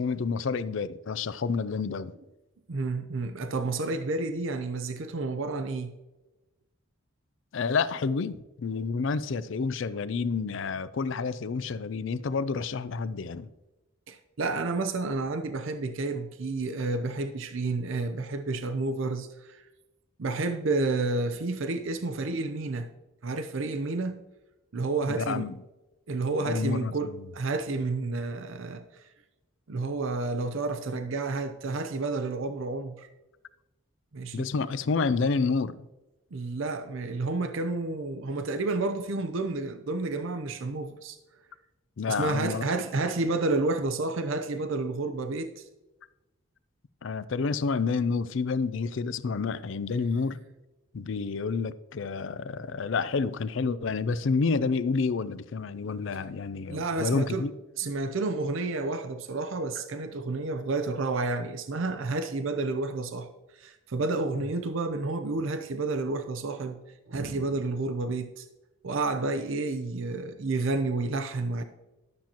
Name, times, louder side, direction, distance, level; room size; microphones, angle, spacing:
voice 1, 0.0-2.1 7.5-13.5 25.1-25.6 26.4-27.3 34.3-35.8 42.0-42.6 47.0-50.4 50.9-57.5, left 4 dB, 65° left, 0.4 m, -29 dB
voice 2, 2.7-5.9 14.1-19.6 20.2-22.9 23.2-24.2 24.7-25.5 26.1-29.1 29.7-33.1 34.1-34.5 36.3-41.2 42.1-45.6 56.7-57.5 57.8-63.3 63.5-66.8 67.1-68.5 68.8-71.6, right 3 dB, 70° right, 0.6 m, -30 dB
12.5 x 7.5 x 2.9 m
head